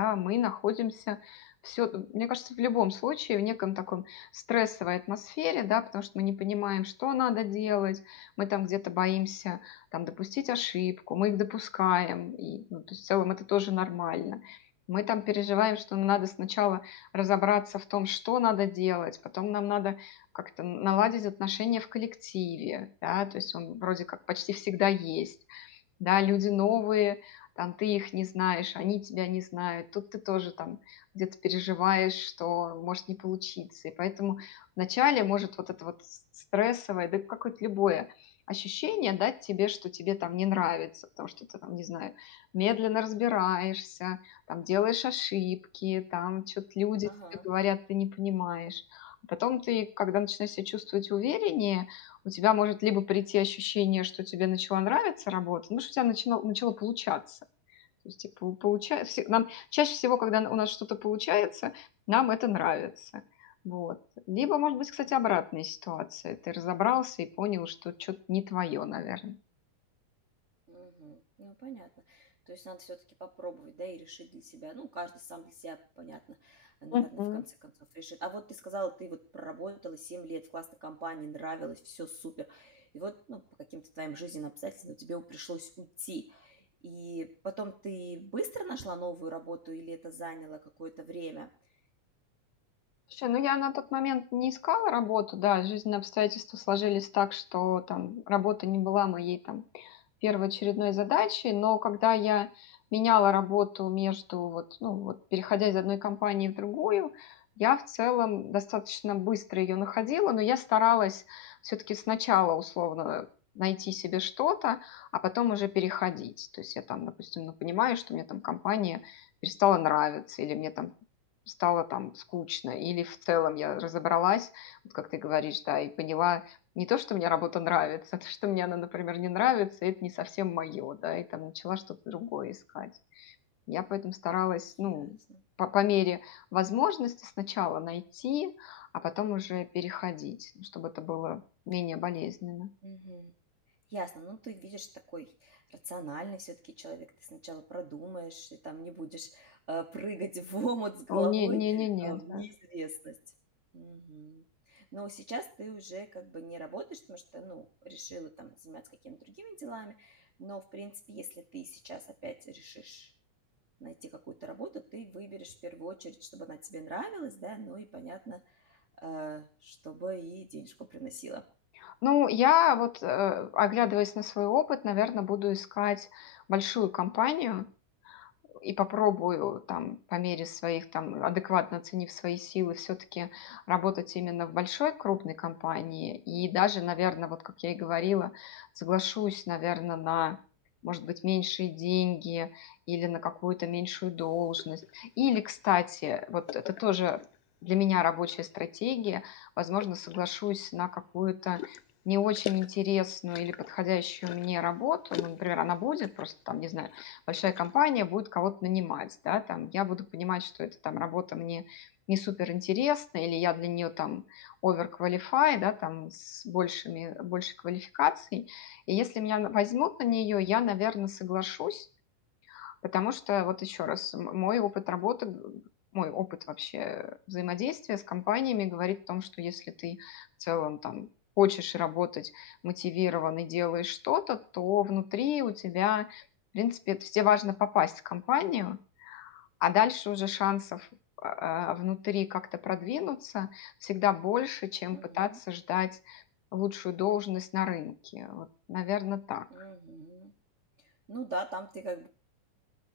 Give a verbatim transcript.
Да, мы находимся все, мне кажется, в любом случае в неком таком стрессовой атмосфере, да, потому что мы не понимаем, что надо делать, мы там где-то боимся там допустить ошибку, мы их допускаем, и, ну, то есть в целом это тоже нормально. Мы там переживаем, что надо сначала разобраться в том, что надо делать, потом нам надо как-то наладить отношения в коллективе, да, то есть он вроде как почти всегда есть, да, люди новые, там ты их не знаешь, они тебя не знают, тут ты тоже там где-то переживаешь, что может не получиться. И поэтому вначале может вот это вот с- стрессовое, да какое-то любое ощущение дать тебе, что тебе там не нравится, потому что ты там, не знаю, медленно разбираешься, там делаешь ошибки, там что-то люди тебе Ага. говорят, ты не понимаешь. А потом ты, когда начинаешь себя чувствовать увереннее, у тебя может либо прийти ощущение, что тебе начала нравиться работа, ну, что у тебя начало, начало получаться. То есть, типа, получа- все- нам чаще всего, когда у нас что-то получается, нам это нравится. Вот. Либо, может быть, кстати, обратная ситуация. Ты разобрался и понял, что что-то не твое, наверное. Мгм. Ну, понятно. То есть надо все-таки попробовать, да, и решить для себя. Ну, каждый сам для себя, понятно, наверное, в конце концов решит. А вот ты сказала, ты вот проработала семь лет в классной компании, нравилось, все супер. И вот, ну, по каким-то твоим жизненным обстоятельствам тебе пришлось уйти. И потом ты быстро нашла новую работу или это заняло какое-то время? Слушай, ну я на тот момент не искала работу, да, жизненные обстоятельства сложились так, что там работа не была моей там первоочередной задачей, но когда я меняла работу между, вот, ну, вот, переходя из одной компании в другую, я в целом достаточно быстро ее находила, но я старалась все-таки сначала условно найти себе что-то, а потом уже переходить. То есть я там, допустим, ну, понимаю, что мне там компания перестала нравиться, или мне там стало там скучно, или в целом я разобралась, вот как ты говоришь, да, и поняла не то, что мне работа нравится, а то, что мне она, например, не нравится, и это не совсем мое, да, и там начала что-то другое искать. Я поэтому старалась, ну, Ясно. по, по мере возможности сначала найти, а потом уже переходить, ну, чтобы это было менее болезненно. Мгм. Ясно. Ну, ты видишь такой рациональный все-таки человек. Ты сначала продумаешь и там не будешь э, прыгать в омут с Не, головой не, не, э, нет, в да. неизвестность. Мгм. Но сейчас ты уже как бы не работаешь, потому что, ну, решила там заниматься какими-то другими делами. Но, в принципе, если ты сейчас опять решишь найти какую-то работу, ты выберешь в первую очередь, чтобы она тебе нравилась, да, ну и, понятно, э, чтобы и денежку приносила. Ну, я вот, э, оглядываясь на свой опыт, наверное, буду искать большую компанию, и попробую там по мере своих, там, адекватно оценив свои силы, все-таки работать именно в большой крупной компании. И даже, наверное, вот как я и говорила, соглашусь, наверное, на, может быть, меньшие деньги или на какую-то меньшую должность. Или, кстати, вот это тоже для меня рабочая стратегия, возможно, соглашусь на какую-то не очень интересную или подходящую мне работу, ну, например, она будет, просто там, не знаю, большая компания будет кого-то нанимать, да, там, я буду понимать, что эта там работа мне не супер интересна, или я для нее там overqualify, да, там, с большими, большей квалификацией, и если меня на- возьмут на нее, я, наверное, соглашусь, потому что, вот еще раз, м- мой опыт работы, г- мой опыт вообще взаимодействия с компаниями говорит о том, что если ты в целом там хочешь работать мотивирован и делаешь что-то, то внутри у тебя, в принципе, это тебе важно попасть в компанию, а дальше уже шансов а, внутри как-то продвинуться всегда больше, чем Мгм. пытаться ждать лучшую должность на рынке. Вот, наверное, так. Мгм. Ну да, там ты как бы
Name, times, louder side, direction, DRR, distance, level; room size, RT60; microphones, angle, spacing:
voice 1, 0.0-14.6 14.9-36.0 36.5-38.1 38.5-57.4 58.1-63.1 63.7-64.0 64.3-69.4 76.9-77.4 93.1-113.3 113.6-120.9 121.6-132.9 133.2-133.3 133.7-135.2 135.6-142.7 151.1-152.5 172.0-177.7 178.1-178.3 178.6-190.4 190.8-197.2 197.6-201.8 202.1-221.9 222.5-225.6 225.9-231.1 231.4-236.2 236.5-240.9 241.2-246.2 246.5-249.5, left 12 dB, 90° left, 14 dB, 2.6 m, -30 dB
voice 2, 47.0-47.5 70.7-83.4 83.7-91.5 134.8-135.4 141.7-141.8 142.8-143.3 143.9-153.2 153.7-163.1 163.8-171.4 244.9-245.4 249.5-250.3 250.8-252.1, right 2 dB, 60° right, 8 dB, 0.7 m, -41 dB
sound 1, 194.2-195.6 196.5-197.4 198.0-198.5 199.0-199.1 199.8-200.9 201.5-204.6 205.1-206.3 206.6-207.9, left 13 dB, 70° left, 1.5 m, -43 dB
19.5 x 10.0 x 4.6 m, 0.37 s
omnidirectional pair, 3.5 m